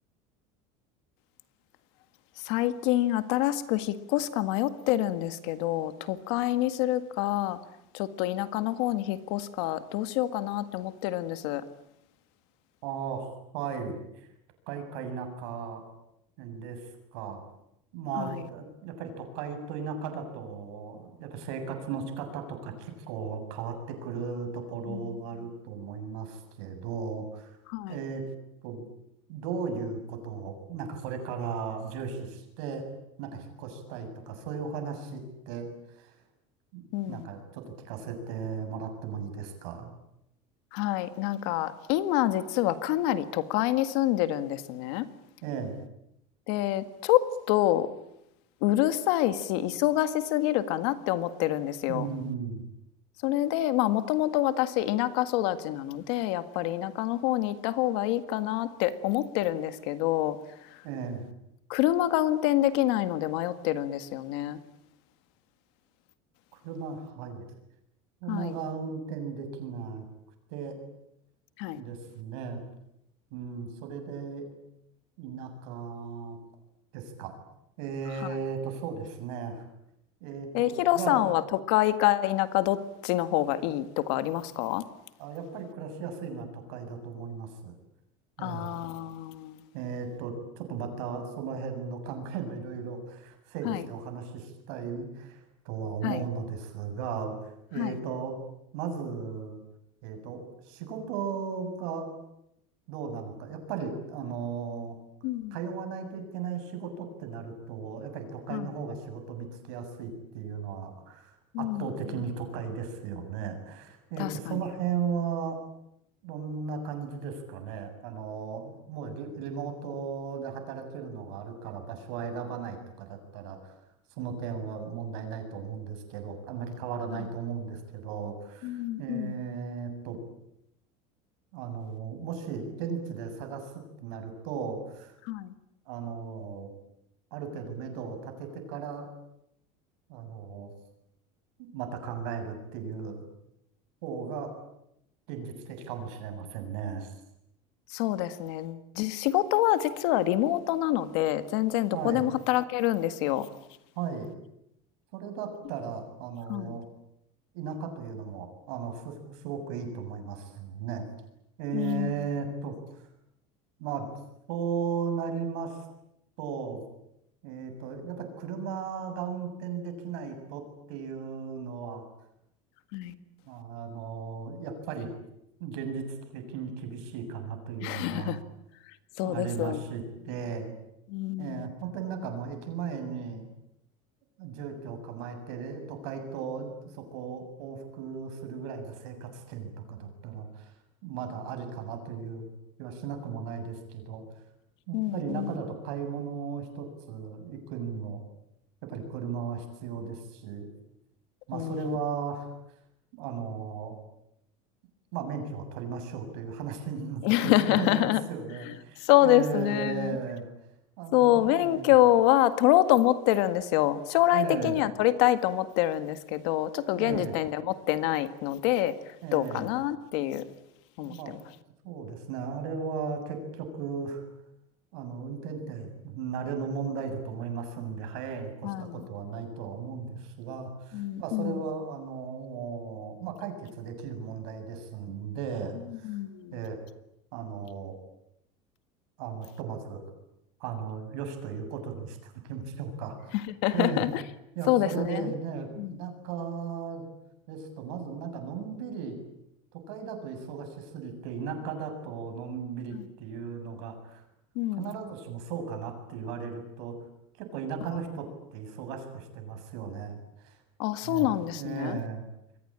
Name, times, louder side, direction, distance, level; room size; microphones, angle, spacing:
voice 1, 2.4-7.6 7.9-11.6 18.2-18.4 24.8-25.2 27.7-28.0 36.9-37.2 40.7-45.1 46.5-47.9 48.6-52.1 53.2-60.4 61.7-64.6 68.3-68.6 71.6-71.8 80.5-84.9 88.4-89.6 93.6-93.8 96.0-96.2 97.8-98.0 105.2-105.5 108.5-108.7 111.5-111.9 114.2-114.6 127.1-127.3 128.6-129.4 135.3-135.5 147.9-153.5 156.5-156.8 161.7-162.2 172.9-173.1 177.8-178.4 179.2-179.8 181.1-181.7 194.9-195.6 201.5-202.0 207.2-208.2 208.7-208.8 209.0-210.2 211.1-219.0 219.3-220.5 221.0-221.4 228.6-229.1 230.9-231.6 236.0-236.6 243.5-244.2 244.7-245.3 245.8-246.0 252.9-253.1 254.6-254.9 260.8-262.0, left 14 dB, 60° left, 1.8 m, -26 dB
voice 2, 12.8-14.3 14.7-15.8 16.4-17.4 17.9-27.6 27.9-28.2 28.6-28.8 29.3-32.9 33.2-36.2 36.7-39.9 45.4-45.7 51.9-52.6 60.8-61.3 66.6-67.5 68.2-70.0 70.5-70.8 71.8-72.6 73.3-74.5 75.2-76.4 76.9-77.3 77.8-79.6 80.2-81.3 85.2-87.7 88.4-88.8 89.7-98.4 98.7-99.6 100.0-102.1 102.9-105.0 105.5-111.3 111.6-115.6 116.2-123.8 124.2-130.2 131.5-133.7 134.0-135.1 135.9-136.7 137.3-139.1 140.1-140.7 141.7-143.2 144.0-144.5 145.3-147.1 151.9-152.2 154.0-154.3 155.1-156.8 157.5-161.1 161.6-162.7 163.8-164.1 164.5-165.8 166.4-166.8 167.4-170.6 170.9-172.0 173.0-173.1 173.5-175.1 175.6-178.4 179.2-180.7 181.4-183.5 184.4-190.7 191.0-192.5 192.8-194.2 194.9-198.2 198.9-200.7 201.5-202.5 203.2-204.0 205.1-210.4 211.0-211.9 214.3-214.7 217.0-217.3 219.2-219.7 221.0-221.4 221.8-224.2 224.9-236.2 236.5-236.8 237.3-237.9 239.2-240.0 240.6-243.3 243.7-244.0 244.6-247.0 247.5-249.2 249.9-254.2 254.8-256.9 257.4-260.6 261.0-261.3 261.5-262.2, right 6 dB, 60° right, 7.4 m, -36 dB
29.0 x 23.0 x 8.9 m
cardioid pair, 180°, 16 cm